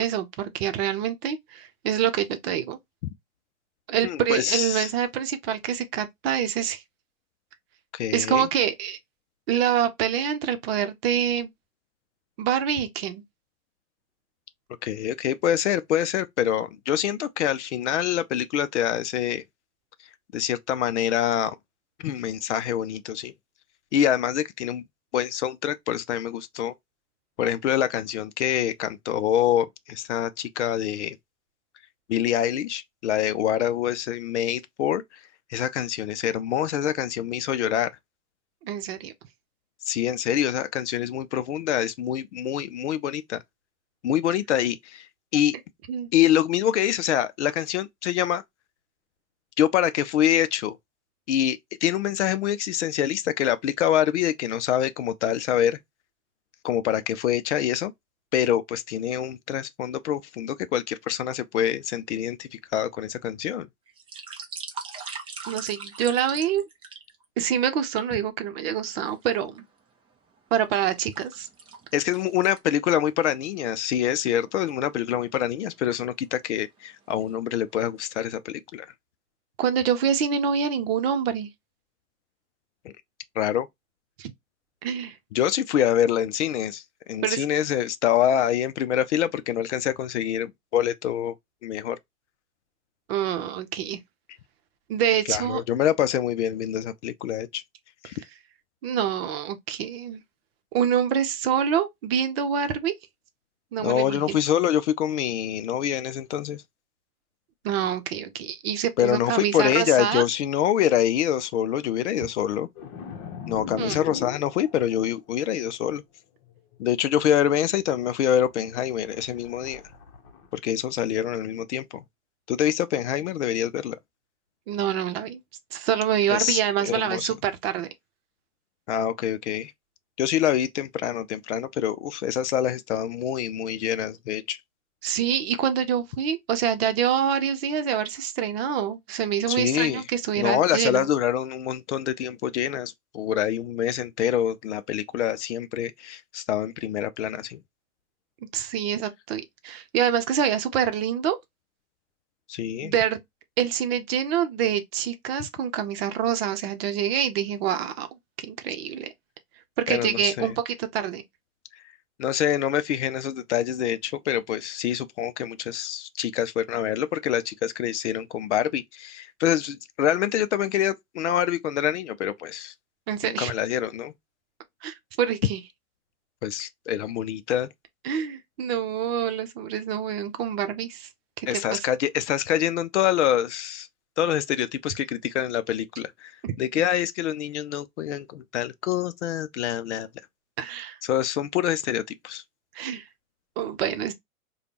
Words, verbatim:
eso, porque realmente es lo que yo te digo. El, Mm, pri- el Pues, mensaje principal que se capta es ese. Es como ok. que la pelea entre el poder de Barbie y Ken. Ok, ok, puede ser, puede ser, pero yo siento que al final la película te da ese, de cierta manera, mensaje bonito, ¿sí? Y además de que tiene un buen soundtrack, por eso también me gustó, por ejemplo, de la canción que cantó esta chica de Billie Eilish, la de What I Was Made For, esa canción es hermosa, esa canción me hizo llorar. En serio. Sí, en serio, esa canción es muy profunda, es muy, muy, muy bonita, muy bonita. Y, y, Mm. y lo mismo que dice, o sea, la canción se llama Yo para qué fui hecho y tiene un mensaje muy existencialista que le aplica a Barbie de que no sabe como tal saber como para qué fue hecha y eso, pero pues tiene un trasfondo profundo que cualquier persona se puede sentir identificada con esa canción. No sé, yo la vi, sí me gustó, no digo que no me haya gustado, pero para, para las chicas. Es que es mu- una película muy para niñas, sí es cierto, es una película muy para niñas, pero eso no quita que a un hombre le pueda gustar esa película. Cuando yo fui a cine no había ningún hombre. Raro. Yo sí fui a verla en cines. En Pero es, cines eh, estaba ahí en primera fila porque no alcancé a conseguir boleto mejor. ah, ok. De Claro, hecho, yo me la pasé muy bien viendo esa película, de hecho. no, ok. Un hombre solo viendo Barbie, no me lo No, yo no fui imagino. solo, yo fui con mi novia en ese entonces. Ah, ok, ok. Y se Pero puso no fui por camisa ella, rosada. yo si no hubiera ido solo, yo hubiera ido solo. No, camisa rosada Mm, no fui, pero yo hu- hubiera ido solo. De hecho, yo fui a ver Benza y también me fui a ver Oppenheimer ese mismo día, porque esos salieron al mismo tiempo. ¿Tú te viste Oppenheimer? Deberías verla. no, no me la vi. Solo me vi Barbie y Es además me la vi hermosa. súper tarde. Ah, ok, ok. Yo sí la vi temprano, temprano, pero uf, esas salas estaban muy, muy llenas, de hecho. Sí, y cuando yo fui, o sea, ya llevaba varios días de haberse estrenado. Se me hizo muy extraño Sí, que estuviera no, las salas lleno. duraron un montón de tiempo llenas, por ahí un mes entero. La película siempre estaba en primera plana, sí. Sí, exacto. Y y además que se veía súper lindo Sí, ver el cine lleno de chicas con camisas rosa. O sea, yo llegué y dije, wow, qué increíble. Porque bueno, no llegué un sé. poquito tarde. No sé, no me fijé en esos detalles de hecho, pero pues sí, supongo que muchas chicas fueron a verlo porque las chicas crecieron con Barbie. Pues realmente yo también quería una Barbie cuando era niño, pero pues En nunca me serio. la dieron, ¿no? ¿Por qué? Pues era bonita. No, los hombres no juegan con Barbies. ¿Qué te Estás, pasa? caye- estás cayendo en todos los, todos los estereotipos que critican en la película. De que, ay, es que los niños no juegan con tal cosa, bla, bla, bla. So- son puros estereotipos. Oh, bueno,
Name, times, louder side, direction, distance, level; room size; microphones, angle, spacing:
voice 1, 0.0-2.8 3.9-6.8 8.1-9.0 9.5-11.5 12.4-13.2 38.6-39.1 45.9-46.1 65.5-66.6 67.4-69.6 70.5-71.5 79.6-81.5 84.2-84.3 84.8-85.1 87.2-87.4 93.1-94.0 94.9-95.6 98.8-100.2 100.7-102.9 103.7-104.4 107.6-110.2 113.8-114.0 124.7-125.4 125.7-127.9 135.0-141.1 148.5-151.4 152.8-153.2 153.6-158.1 158.4-159.1 159.8-160.5 160.8-161.2 173.1-173.5 174.8-175.6 178.0-181.1 181.5-181.9 186.4-186.5 190.6-191.0 192.8-193.0 193.6-194.1, right 9 dB, 45° right, 0.8 m, -26 dB
voice 2, 4.0-4.9 7.9-8.5 14.8-19.4 20.3-21.6 22.0-23.3 23.9-24.8 25.1-26.7 27.4-31.2 32.1-35.0 35.5-37.9 39.9-43.4 44.0-45.1 45.3-45.6 46.1-48.4 49.6-50.8 51.3-55.8 56.6-57.9 58.3-63.7 71.9-78.9 83.4-83.7 85.3-86.8 87.1-91.3 91.6-92.0 95.3-97.6 98.0-98.1 103.8-106.6 109.0-112.7 113.5-116.0 116.8-119.8 120.6-122.0 122.5-123.9 126.3-127.3 128.9-129.7 130.2-134.6 139.5-140.0 140.4-147.6 152.5-152.9 159.9-160.5 162.2-172.7 173.2-174.1 176.4-177.7 181.5-183.9 184.2-186.3 186.6-190.1 191.0-192.4, left 10 dB, 55° left, 0.5 m, -25 dB
sound 1, 63.9-67.5 68.0-68.1 68.9-69.7 70.2-73.0 73.4-73.5 73.9-74.0 74.5-74.7 75.6-76.0 76.6-76.8 77.1-77.7 78.0-78.1, right 4 dB, 10° right, 0.6 m, -41 dB
sound 2, 112.8-115.1 116.5-116.8 117.3-117.5 118.6-120.6, left 6 dB, 35° left, 1.0 m, -39 dB
4.9 x 2.3 x 2.8 m
figure-of-eight pair, 105°, 43 cm